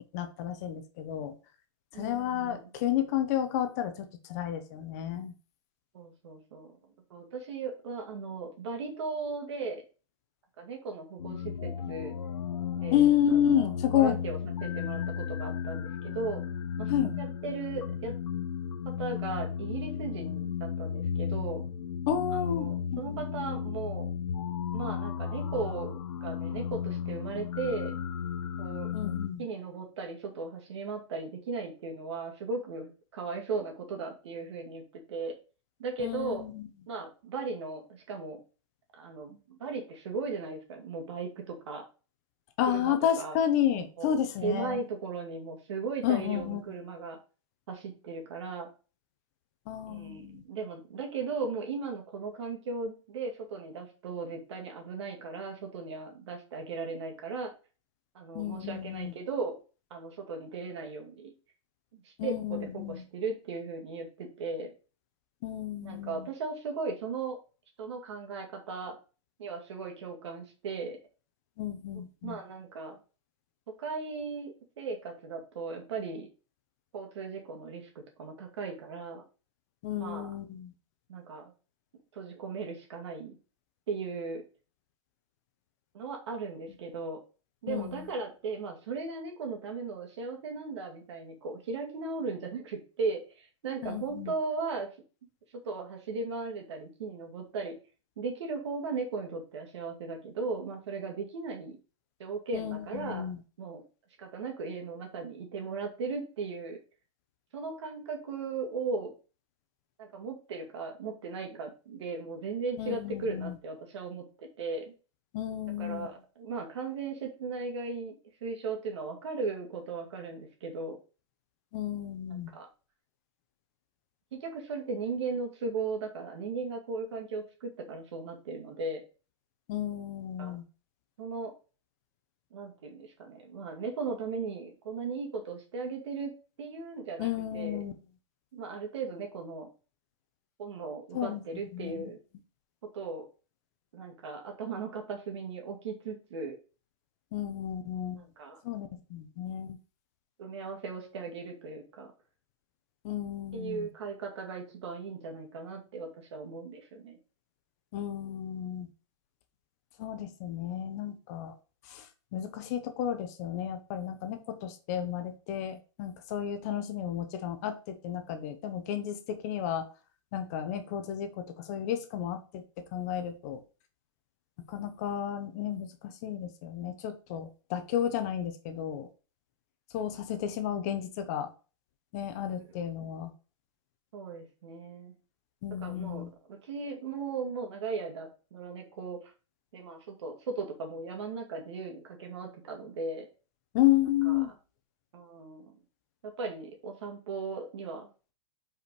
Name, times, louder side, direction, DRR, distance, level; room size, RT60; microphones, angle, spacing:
voice 1, 0.0-1.3 1.9-5.3 12.9-14.2 16.9-17.1 22.1-23.2 28.9-29.4 36.0-36.7 42.6-44.8 46.0-46.6 49.7-50.4 58.3-59.1 62.2-63.0 65.4-66.3 71.6-72.4 79.8-80.7 87.7-87.9 93.8-94.3 102.5-103.4 112.8-113.6 115.3-116.1 121.7-122.5 129.7-130.6 137.2-137.9 141.1-141.4 141.7-142.1 147.3-148.2 148.6-149.8 153.0-153.9 157.9-158.9 160.0-161.5 161.8-162.1 162.3-169.9 170.3-172.6 172.9-173.6 174.7-179.1 179.9-181.5 182.1-183.3 185.6-186.3 193.7-194.5, left 10 dB, 30° left, 8 dB, 0.8 m, -31 dB
voice 2, 1.9-2.7 5.9-6.8 7.1-9.8 10.6-12.1 12.8-13.0 13.5-16.4 16.8-18.1 19.0-21.6 22.3-24.1 24.7-25.9 26.2-28.0 28.6-28.9 29.4-35.3 35.8-36.4 36.9-38.4 38.9-41.8 42.6-43.4 43.7-47.2 47.7-48.7 49.9-57.5 58.1-59.5 59.9-61.3 61.9-64.7 65.8-67.4 67.8-68.9 69.4-71.0 72.2-72.9 73.8-76.3 76.9-77.9 78.2-79.2 79.9-80.3 81.1-81.5 82.1-83.4 83.9-84.4 85.9-87.2 87.6-94.9 95.6-97.8 98.2-101.8 102.2-103.3 103.6-103.8 104.2-106.8 107.5-109.1 110.0-114.2 114.6-114.9 115.8-118.1 118.4-121.0 122.5-122.7 124.3-129.0 130.4-130.6 131.2-131.5 132.5-136.3 136.6-137.3 137.5-137.8 138.5-139.7 140.6-142.2 142.9-143.3 143.9-146.6 148.1-148.6 150.4-152.1 153.5-157.2 182.3-182.5 182.9-183.1 184.1-185.1 185.8-189.3 189.7-193.3 194.3-194.5 195.1-195.8 196.2-198.1, right 4 dB, 65° right, 2 dB, 2.2 m, -37 dB
Drone loop, 11.2-29.3, left 8 dB, 90° left, 1.0 m, -34 dB
5.3 x 5.0 x 5.2 m, 0.35 s
supercardioid pair, 170°, 16 cm